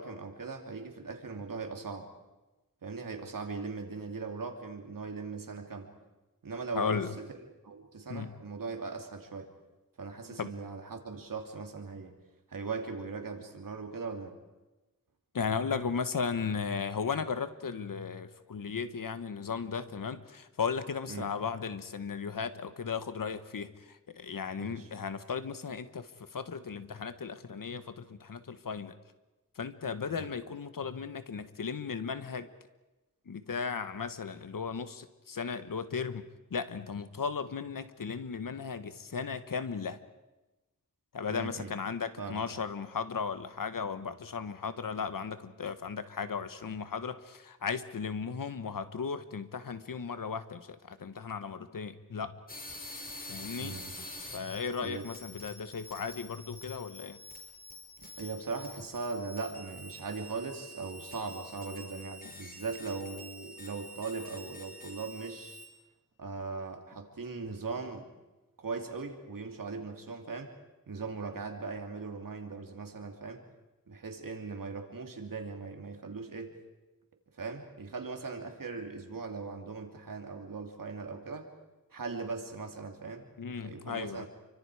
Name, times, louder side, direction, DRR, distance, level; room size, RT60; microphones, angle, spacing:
voice 1, 0.0-2.1 2.8-5.9 6.4-9.5 10.0-12.2 12.5-14.4 21.1-21.3 24.6-24.9 30.2-30.3 41.3-41.8 42.2-42.6 53.6-54.1 54.8-55.1 58.0-65.6 66.2-68.1 68.6-70.5 70.9-73.4 73.9-76.6 77.3-81.5 81.9-84.3, right 4 dB, 80° right, 4 dB, 2.9 m, -39 dB
voice 2, 6.7-7.1 8.1-8.3 10.4-10.5 15.3-23.7 24.1-26.1 26.3-28.9 29.6-32.5 33.3-36.2 36.5-40.0 41.1-52.3 53.3-53.7 54.3-57.2 83.4-84.3, left 6 dB, 80° left, 11 dB, 1.4 m, -36 dB
sound 1, 52.5-65.7, left 1 dB, 25° left, 5.2 m, -47 dB
29.0 x 24.5 x 5.0 m, 1.1 s
wide cardioid pair, 90°, 33 cm